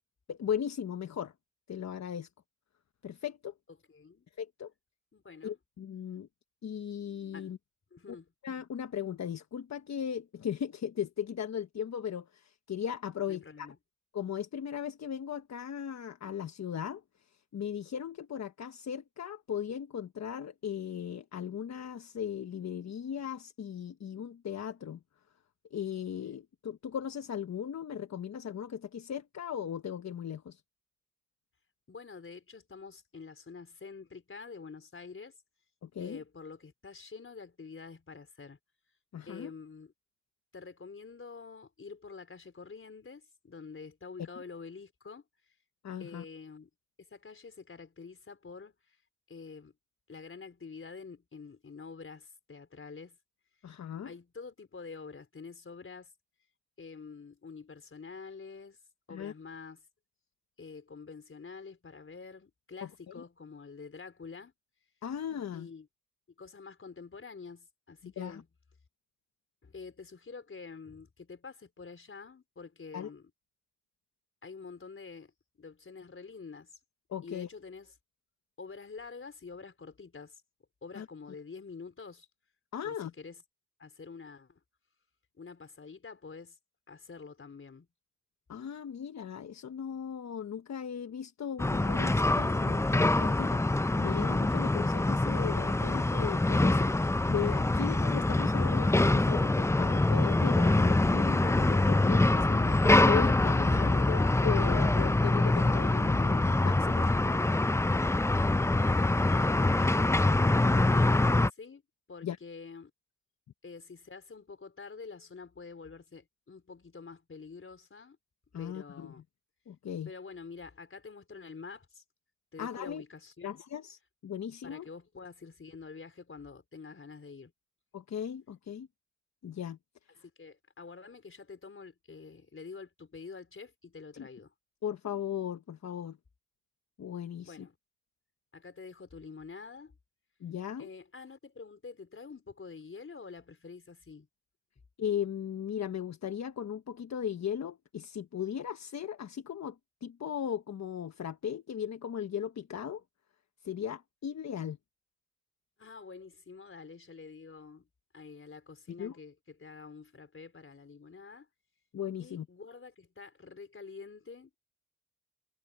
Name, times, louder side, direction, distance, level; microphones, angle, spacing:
voice 1, 0.3-1.3 1.7-2.3 3.0-3.5 4.4-4.7 5.4-6.3 6.6-7.6 8.1-8.2 8.4-13.7 14.1-25.0 25.7-30.6 35.8-36.2 39.1-39.5 45.8-46.2 53.6-54.1 59.1-59.3 62.8-63.2 65.0-65.7 68.0-68.4 72.9-73.1 77.1-77.5 80.9-81.1 82.7-83.1 88.5-107.4 112.2-112.4 118.5-119.1 119.7-120.1 122.6-123.0 123.4-124.9 127.9-128.9 129.4-129.8 134.1-134.3 134.8-136.2 137.0-137.7 140.4-140.9 145.0-153.0 153.6-154.8 159.0-159.2 161.9-162.5, left 8 dB, 60° left, 1.3 m, -37 dB
voice 2, 3.9-4.3 5.1-5.6 7.3-7.5 7.9-8.3 13.3-13.8 31.9-35.3 36.0-38.6 39.3-39.9 40.5-45.2 46.0-46.7 47.0-49.0 49.3-49.7 50.1-53.2 54.0-56.1 56.8-58.8 59.1-59.8 60.6-64.5 65.5-65.9 66.4-68.5 69.6-73.3 74.4-75.3 75.6-76.8 77.2-77.9 78.6-80.4 80.8-82.3 82.8-83.4 83.8-84.6 85.4-86.6 86.9-87.9 108.8-111.8 112.1-112.9 113.6-118.2 118.6-119.2 120.1-122.0 122.5-123.6 124.6-127.5 130.2-134.5 137.4-137.7 138.5-140.0 140.8-144.3 155.8-157.9 158.1-161.5 162.2-164.6, left 5 dB, 45° left, 4.2 m, -47 dB
sound 1, 91.6-111.5, left 2 dB, 10° left, 0.6 m, -25 dB
supercardioid pair, 50°, 30 cm